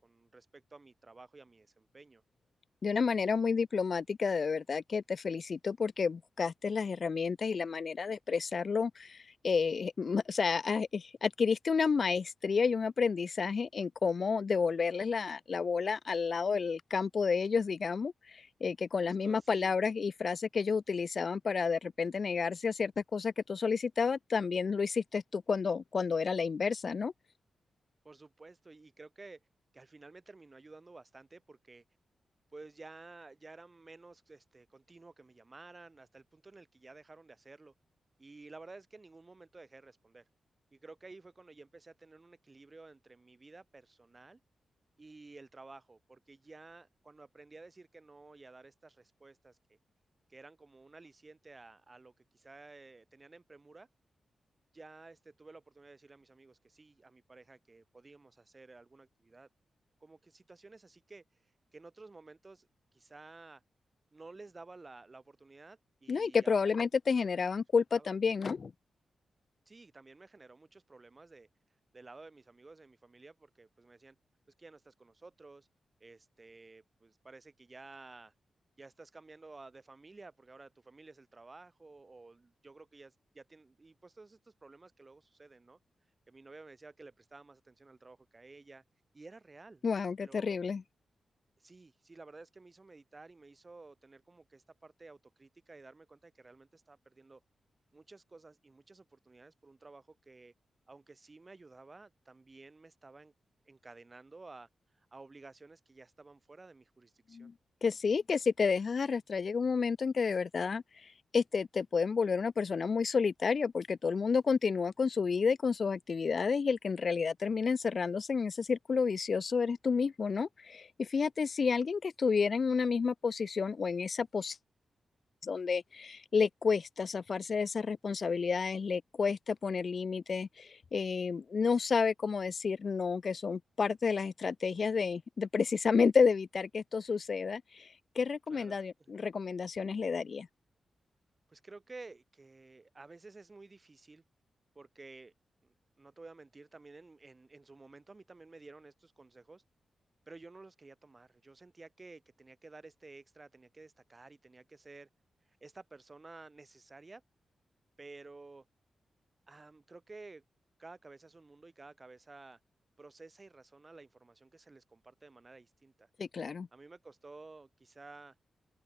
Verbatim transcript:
con respecto a mi trabajo y a mi desempeño. De una manera muy diplomática, de verdad que te felicito porque buscaste las herramientas y la manera de expresarlo. Eh, ma- o sea, a- eh, adquiriste una maestría y un aprendizaje en cómo devolverles la, la bola al lado del campo de ellos, digamos, eh, que con las Justo mismas así. palabras y frases que ellos utilizaban para de repente negarse a ciertas cosas que tú solicitabas, también lo hiciste tú cuando, cuando era la inversa, ¿no? Por supuesto, y creo que que al final me terminó ayudando bastante porque, pues, ya ya era menos, este, continuo que me llamaran, hasta el punto en el que ya dejaron de hacerlo. Y la verdad es que en ningún momento dejé de responder. Y creo que ahí fue cuando ya empecé a tener un equilibrio entre mi vida personal y el trabajo, porque ya cuando aprendí a decir que no y a dar estas respuestas que que eran como un aliciente a a lo que quizá, eh, tenían en premura, ya, este, tuve la oportunidad de decirle a mis amigos que sí, a mi pareja que podíamos hacer alguna actividad, como que situaciones así que que en otros momentos quizá no les daba la la oportunidad ¿No? Y que y ahora ya probablemente te el generaban culpa resultado. también, ¿no? Sí, también me generó muchos problemas de del lado de mis amigos, de mi familia, porque, pues, me decían: "Pues, que ya no estás con nosotros, este, pues, parece que ya ya estás cambiando a de familia, porque ahora tu familia es el trabajo", o yo creo que ya es ya tien y, pues, todos estos problemas que luego suceden, ¿no? Que mi novia me decía que le prestaba más atención al trabajo que a ella, y era real, Wow, qué pero terrible. sí, sí, la verdad es que me hizo meditar y me hizo tener como que esta parte autocrítica y darme cuenta de que realmente estaba perdiendo muchas cosas y muchas oportunidades por un trabajo que, aunque sí me ayudaba, también me estaba en- encadenando a, a obligaciones que ya estaban fuera de mi jurisdicción. Que sí, que si te dejas arrastrar llega un momento en que de verdad este, te pueden volver una persona muy solitaria porque todo el mundo continúa con su vida y con sus actividades y el que en realidad termina encerrándose en ese círculo vicioso eres tú mismo, ¿no? Y fíjate, si alguien que estuviera en una misma posición o en esa posición donde le cuesta zafarse de esas responsabilidades, le cuesta poner límites, eh, no sabe cómo decir no, que son parte de las estrategias de, de precisamente de evitar que esto suceda. ¿Qué Claro. recomenda- recomendaciones le daría? Pues creo que, que a veces es muy difícil porque, no te voy a mentir, también en, en, en su momento a mí también me dieron estos consejos. Pero yo no los quería tomar. Yo sentía que, que tenía que dar este extra, tenía que destacar y tenía que ser esta persona necesaria, pero am, creo que cada cabeza es un mundo y cada cabeza procesa y razona la información que se les comparte de manera distinta. Sí, claro. A mí me costó quizá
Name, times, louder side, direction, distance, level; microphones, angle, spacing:
voice 1, 0.0-2.2 19.0-19.8 28.0-29.4 29.7-31.8 32.5-37.7 38.2-40.2 40.7-44.4 45.0-49.8 50.3-53.9 54.7-59.5 60.0-61.4 61.7-62.7 62.9-63.6 64.1-66.7 67.9-68.1 69.7-71.5 71.9-74.2 74.6-75.7 76.0-78.3 78.8-85.8 86.3-88.8 89.1-89.8 90.2-90.6 91.6-97.4 97.9-100.5 100.9-103.3 103.7-104.7 104.9-107.5 138.5-139.1 141.5-144.2 144.7-145.3 145.6-149.6 150.3-155.1 155.6-157.2 158.0-158.7 159.5-160.4 160.8-162.6 163.0-166.1 166.7-168.3, right 3 dB, 35° right, 4.0 m, -53 dB
voice 2, 2.8-27.1 66.1-68.7 89.8-90.8 107.3-107.5 107.8-124.6 125.4-140.5 166.2-166.7, left 5 dB, 60° left, 0.4 m, -31 dB
cardioid pair, 50°, 0 cm